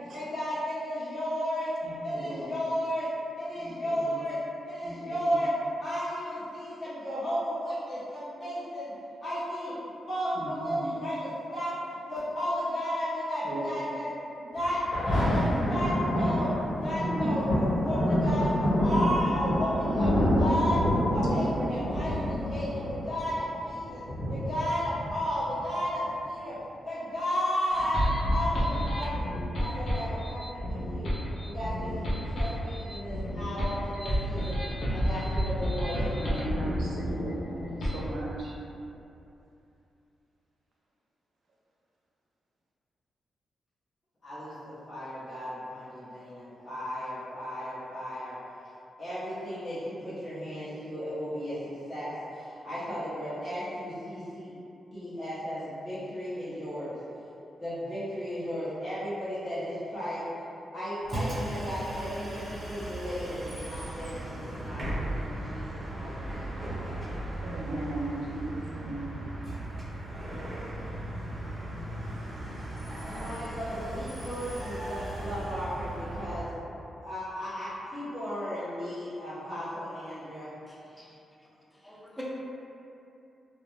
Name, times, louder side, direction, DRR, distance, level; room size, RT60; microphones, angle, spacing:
voice 1, 0.1-1.7 2.0-3.1 3.4-4.4 4.6-5.5 5.8-8.9 9.2-9.7 10.1-14.1 14.4-15.4 15.7-20.8 21.1-24.0 24.3-26.5 26.8-28.0 28.3-29.3 29.6-31.1 31.4-34.6 34.9-36.4 44.2-48.4 49.0-54.5 54.9-57.0 57.6-60.2 60.7-66.6 73.1-76.5 77.0-80.5, equal, 35° left, -13 dB, 0.8 m, -34 dB
voice 2, 1.8-2.6 3.6-4.3 4.8-5.5 10.3-10.9 13.4-13.8 16.6-17.3 31.3-31.5 35.9-38.5 67.4-69.2, right 1 dB, 70° right, -4 dB, 0.5 m, -38 dB
Thunder, 14.6-25.6 26.2-26.3, equal, 90° left, 0.9 m, -27 dB
sound 1, 27.7-38.0, equal, 65° left, 0.6 m, -30 dB
Bus, 61.0-76.4, right 1 dB, 30° right, 0.6 m, -37 dB
voice 3, 80.7-81.1 81.8-82.2, equal, 10° left, -6 dB, 0.5 m, -46 dB
2.4 x 2.1 x 3.0 m, 2.7 s
wide cardioid pair, 120°, 0 cm